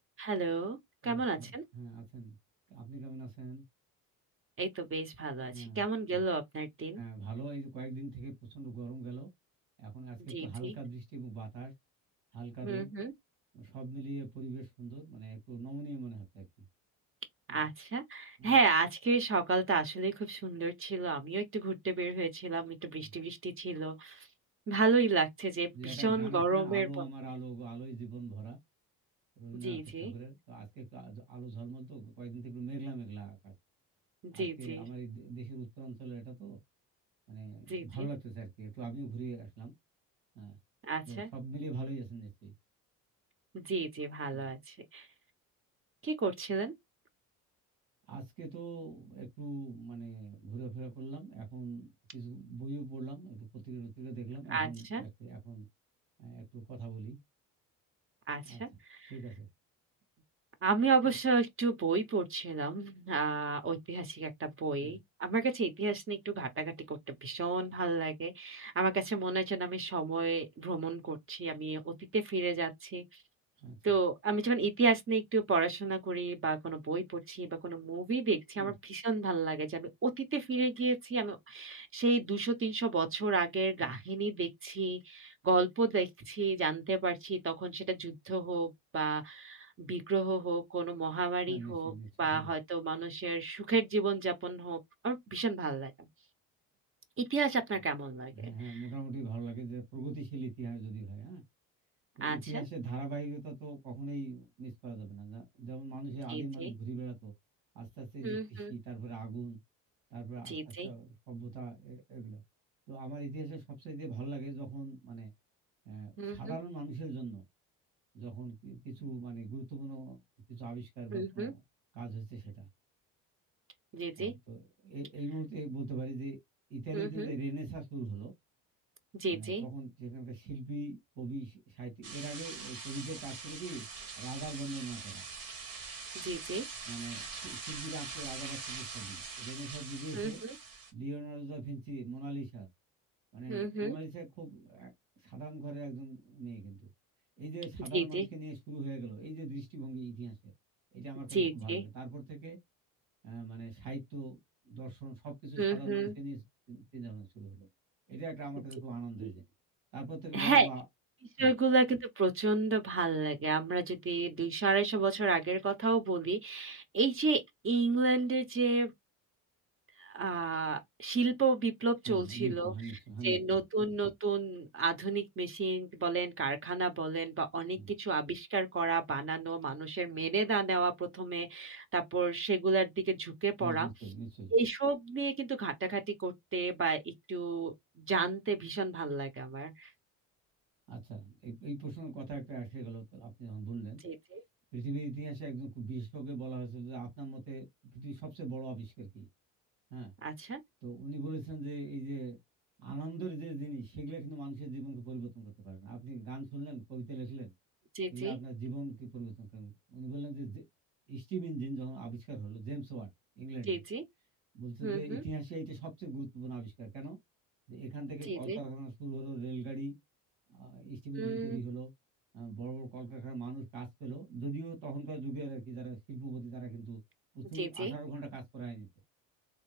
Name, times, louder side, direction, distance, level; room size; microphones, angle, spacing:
voice 1, 0.2-0.8 1.0-1.6 4.6-7.0 10.3-10.7 12.6-13.1 17.5-24.3 24.7-27.0 29.6-30.1 34.2-34.9 37.7-38.1 40.9-41.3 43.5-45.1 46.0-46.7 54.5-55.0 58.3-59.1 60.6-73.0 73.8-91.9 92.2-94.8 95.0-95.9 97.2-98.8 102.2-102.6 106.3-106.7 108.2-108.7 110.5-110.9 116.2-116.6 121.1-121.5 123.9-124.3 126.9-127.3 129.2-129.7 136.1-136.7 140.1-140.5 143.5-144.0 147.9-148.3 151.3-151.8 155.6-156.1 159.2-159.3 160.3-160.7 161.4-168.9 170.0-172.7 173.2-183.9 184.5-187.0 187.3-189.9 194.0-194.4 200.2-200.6 207.9-208.4 213.7-214.0 214.8-215.2 218.3-218.6 221.2-221.6 227.5-227.9, right 4 dB, 35° right, 0.9 m, -32 dB
voice 2, 1.0-2.3 2.7-3.6 5.5-5.8 7.0-9.3 9.8-11.7 12.3-12.9 13.5-16.5 17.5-17.6 18.4-18.5 25.7-28.6 29.4-33.5 34.3-36.6 37.3-39.7 40.4-40.6 41.1-42.5 44.3-44.4 48.1-55.6 56.2-57.2 58.5-58.6 59.1-59.4 64.8-64.9 73.6-73.8 78.6-78.7 83.8-83.9 91.5-92.5 98.3-101.4 102.2-107.3 107.8-109.6 110.1-112.4 112.9-115.3 115.9-117.4 118.1-120.2 120.5-121.6 121.9-122.7 124.2-126.4 126.7-128.3 129.3-133.9 134.2-135.2 136.9-140.4 140.9-142.7 143.3-144.9 145.2-146.9 147.4-150.4 150.9-152.6 153.2-154.4 154.6-157.7 158.1-159.4 159.9-160.8 161.4-161.5 172.1-173.6 177.7-177.9 183.6-184.5 190.9-194.0 194.7-197.7 197.9-199.3 199.9-200.1 200.8-202.4 202.8-207.5 208.1-210.6 211.1-213.1 213.4-213.8 214.5-217.2 217.7-219.9 220.5-221.9 222.3-227.0 227.3-228.9, right 3 dB, 90° right, 1.9 m, -42 dB
sound 1, 132.0-140.9, right 5 dB, 70° right, 1.3 m, -44 dB
3.4 x 2.2 x 3.2 m
supercardioid pair, 85°, 36 cm